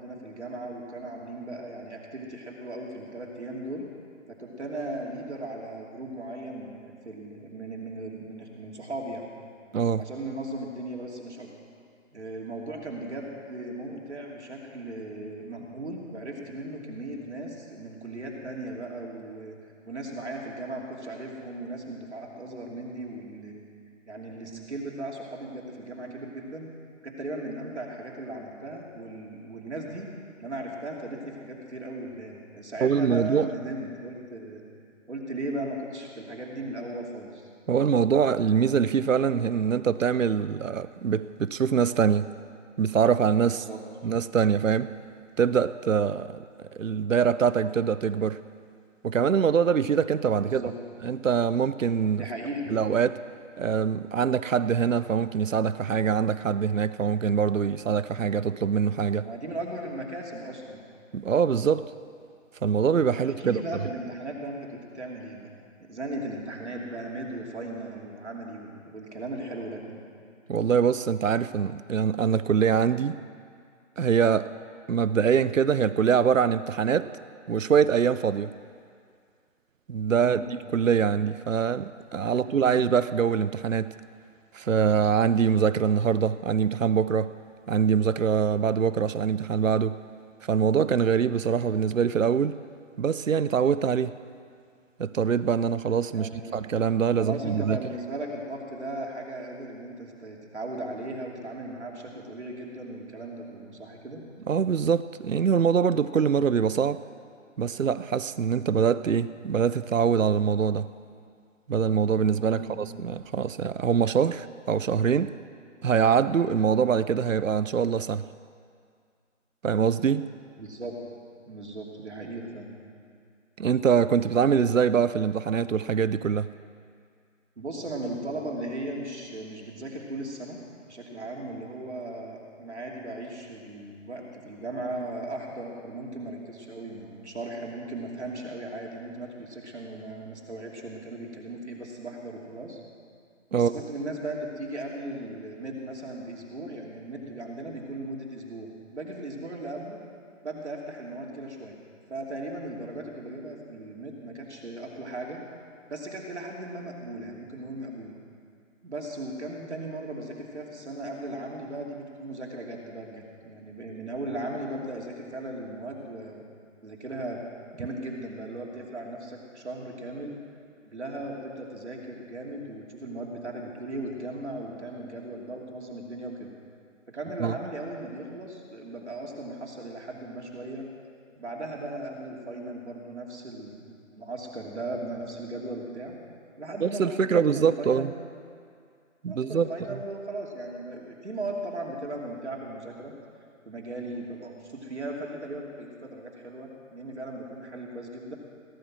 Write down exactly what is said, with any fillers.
انا في الجامعه وكانوا عاملين بقى يعني اكتيفيتي حلوه قوي في الثلاث ايام دول، فكنت انا ليدر على جروب معين في ال... من من من, من صحابي يعني اه عشان ننظم الدنيا بس مش اكتر. الموضوع كان بجد ممتع بشكل مهول، وعرفت منه كمية ناس من كليات تانية بقى و... وناس معايا في الجامعة ما كنتش عارفهم، وناس من دفعات أصغر مني وال... يعني السكيل بتاع صحابي بجد في الجامعة كبر جدا. كانت تقريبا من أمتع الحاجات اللي عملتها، وال... والناس دي اللي أنا عرفتها فادت لي في حاجات كتير قوي قدام. هو ساعتها بقى الموضوع ندمت، قلت قلت ليه بقى ما كنتش في الحاجات دي من الأول خالص. هو الموضوع الميزة اللي فيه فعلا هي ان انت بتعمل آه، بت- بتشوف ناس تانية، بتتعرف على ناس بالظبط. ناس تانية، فاهم؟ تبدأ ت... الدايرة بتاعتك بتبدأ تكبر. وكمان الموضوع ده بيفيدك انت بعد كده. بالظبط، انت ممكن دي في حقيقة. الأوقات آم، عندك حد هنا فممكن يساعدك في حاجة، عندك حد هناك فممكن برضو يساعدك في حاجة، تطلب منه حاجة. ما دي من أكبر المكاسب أصلا. اه بالظبط. فالموضوع بيبقى حلو في احكي كده لي بقى في بصراحة. الامتحانات بقى انت كنت بتعمل ايه بقى؟ زنة الامتحانات بقى، ميد وفاينل وعملي والكلام الحلو ده. والله بص، انت عارف ان ان انا الكلية عندي هي مبدئيا كده، هي الكلية عبارة عن امتحانات وشوية أيام فاضية. ده دي امم الكلية عندي، فعلى طول عايش بقى في جو الامتحانات. فعندي مذاكرة النهاردة، عندي امتحان بكرة، عندي مذاكرة بعد بكرة عشان عندي امتحان بعده. فالموضوع كان غريب بصراحة بالنسبة لي في الأول، بس يعني اتعودت عليه. اضطريت بقى إن أنا خلاص مش هينفع يعني الكلام ده، لازم خلاص أقعد انت بقى أذاكر. بالنسبة لك الضغط ده حاجة قادر ان انت تت- تتعود عليها وتتعامل معاها بشكل طبيعي جدا والكلام ده كله، صح كده؟ اه بالظبط. يعني هو الموضوع برضو بكل مرة بيبقى صعب، بس لا، حاسس إن أنت بدأت إيه، بدأت تتعود على الموضوع ده. بدل الموضوع بالنسبة لك خلاص، امم ما خلاص يعني هما شهر أو شهرين هيعدوا، الموضوع بعد كده هيبقى إن شاء الله سهل. فاهم قصدي؟ بالظبط بالظبط، دي حقيقة فعلا. أنت كنت بتتعامل إزاي بقى في الامتحانات والحاجات دي كلها؟ بص انا من الطلبه اللي هي مش مش بتذاكر طول السنه بشكل عام، اللي هو انا عادي بعيش الوقت في الجامعه، احضر ممكن ما اركزش قوي شرح، ممكن ما افهمش قوي عادي، ممكن ادخل سيكشن وما ما استوعبش هما كانوا بيتكلموا في ايه، بس بحضر وخلاص. بس اه كنت من الناس بقى اللي بتيجي قبل الميد مثلا باسبوع، يعني الميد اللي عندنا بيكون لمده اسبوع، باجي في الاسبوع اللي قبله ببدا افتح المواد كده شويه. فتقريبا الدرجات اللي بجيبها في الميد ما كانتش اقوى حاجه، بس كانت الى حد ما مقبوله، يعني ممكن نقول مقبوله. بس وكان تاني مرة بذاكر فيها في السنة قبل العملي بقى، دي بتكون مذاكرة جد بقى بجد، يعني ب- من أول العملي ببدأ أذاكر فعلا المواد وأذاكرها جامد جدا بقى، اللي هو بتقفل على نفسك شهر كامل قبلها وتبدأ تذاكر جامد وتشوف المواد بتاعتك بتقول إيه وتجمع وتعمل جدول بقى وتنظم الدنيا وكده. فكان اه العملي أول ما بيخلص ببقى أصلا محصل إلى حد ما شوية. بعدها بقى قبل الفاينل برضه نفس المعسكر ده مع نفس الجدول بتاع، لحد نفس ما الفكرة بدخل بالظبط. اه الفاينل. بدخل بالظبط. الفاينل وخلاص، يعني في مواد طبعا بتبقى ممتعه في المذاكره في مجالي ببقى مبسوط فيها، فدي تقريبا بتجيب فيها درجات حلوه لاني فعلا بكون حل كويس جدا.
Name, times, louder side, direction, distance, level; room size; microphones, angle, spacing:
voice 1, 0.0-3.9 4.3-9.3 10.0-11.5 12.1-19.6 19.8-23.6 24.1-26.7 27.0-30.1 30.4-34.6 35.1-37.5 43.5-43.8 50.4-50.8 52.2-52.7 59.2-60.8 63.2-65.5 65.8-70.0 80.1-80.5 82.3-82.7 96.1-96.6 97.2-104.2 112.4-112.8 120.6-121.0 121.5-122.7 127.6-142.8 143.5-150.0 150.4-151.8 152.1-155.4 155.9-158.1 158.8-166.5 166.8-167.4 167.7-170.4 170.8-176.5 177.1-180.8 181.3-186.2 186.6-188.1 189.3-193.1 193.6-198.4, right 1 dB, 55° right, 3.0 m, -37 dB
voice 2, 9.7-10.1 32.8-33.5 37.7-42.3 42.8-43.7 44.0-44.9 45.4-48.4 49.0-50.7 51.0-52.2 52.7-53.2 53.6-59.3 61.1-61.8 62.6-63.8 70.5-73.2 74.0-74.5 74.9-77.1 77.5-78.5 79.9-80.4 80.7-83.9 84.5-87.3 87.7-90.0 90.5-92.6 93.0-94.1 95.0-97.8 104.5-107.0 107.6-110.9 111.7-115.3 115.8-118.3 119.6-120.3 123.6-126.5 143.5-143.7 177.4-177.5 186.8-188.1 189.2-189.7, right 7 dB, 75° right, 0.6 m, -24 dB
17.0 x 13.0 x 6.1 m
figure-of-eight pair, 170°, 39 cm